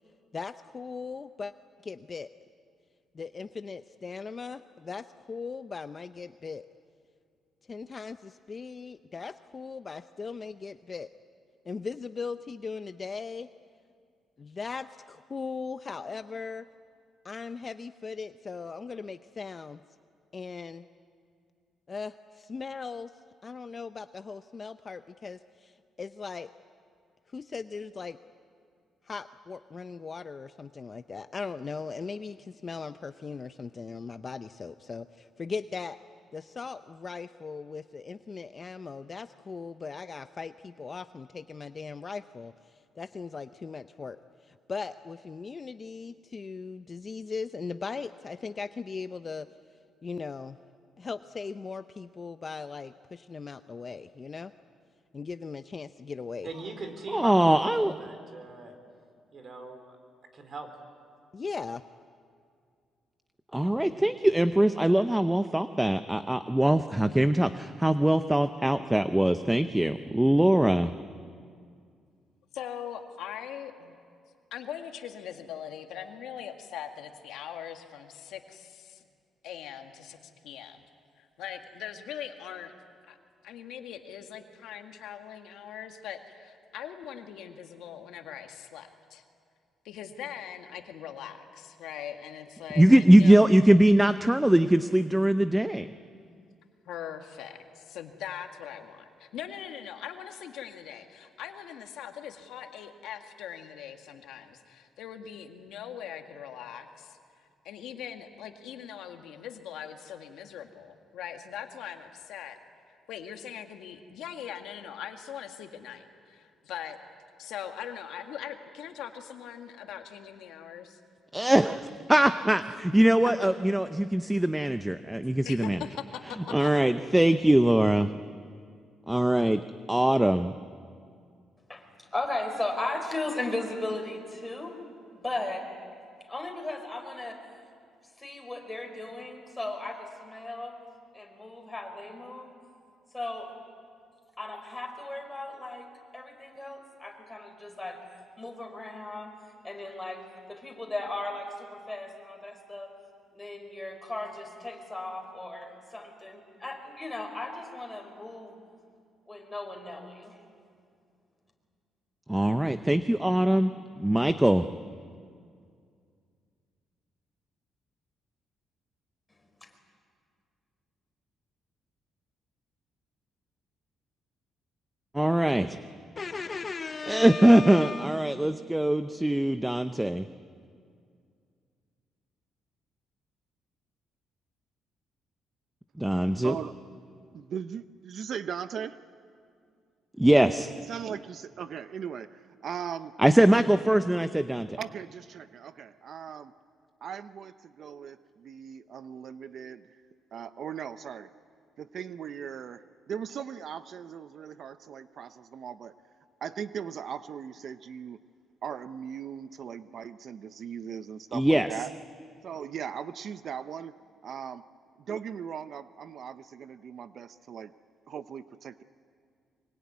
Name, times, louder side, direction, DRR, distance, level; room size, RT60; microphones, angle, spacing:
voice 1, 0.3-1.5 1.8-2.3 3.1-6.7 7.7-11.1 11.6-13.5 14.4-16.7 17.2-19.8 20.3-20.8 21.9-23.1 23.4-26.5 27.3-28.2 29.0-36.0 36.3-49.5 50.0-50.6 51.0-54.5 55.1-56.5 61.3-61.8 176.2-178.4, left 5 dB, 35° left, 10 dB, 0.6 m, -39 dB
voice 2, 56.4-58.7 59.3-60.0 60.3-60.7, right 3 dB, 45° right, 7 dB, 3.9 m, -40 dB
voice 3, 57.1-57.9 63.5-70.9 92.8-95.9 121.3-121.7 122.1-125.8 126.5-128.1 129.1-130.5 162.3-164.7 175.1-175.8 177.1-180.3 186.0-186.6 190.2-190.7 193.2-194.7 211.3-211.7, right 1 dB, 5° right, 10 dB, 0.7 m, -22 dB
voice 4, 72.5-74.0 74.5-79.0 79.4-80.2 80.4-80.8 81.2-82.7 83.1-83.2 83.4-89.2 89.8-93.4 96.9-107.2 107.6-112.6 113.1-117.0 117.4-121.0 123.0-123.1 125.4-126.7, left 9 dB, 85° left, 5 dB, 1.9 m, -41 dB
voice 5, 131.7-134.7 135.1-135.6 136.3-137.4 138.2-140.7 141.1-142.5 143.1-143.5 144.4-145.9 146.1-148.0 148.4-149.3 149.6-150.2 150.5-152.9 153.3-158.5 159.3-160.3, left 2 dB, 10° left, 2 dB, 4.9 m, -36 dB
voice 6, 187.3-189.0 190.6-193.1 194.8-196.5 197.0-200.0 200.3-201.3 201.8-205.9 206.4-208.2 208.6-211.9 212.4-214.0 214.2-214.6 215.1-217.7 218.1-218.8, right 8 dB, 60° right, 13 dB, 0.6 m, -39 dB
24.5 x 24.0 x 9.6 m, 2.2 s
cardioid pair, 115°, 0 cm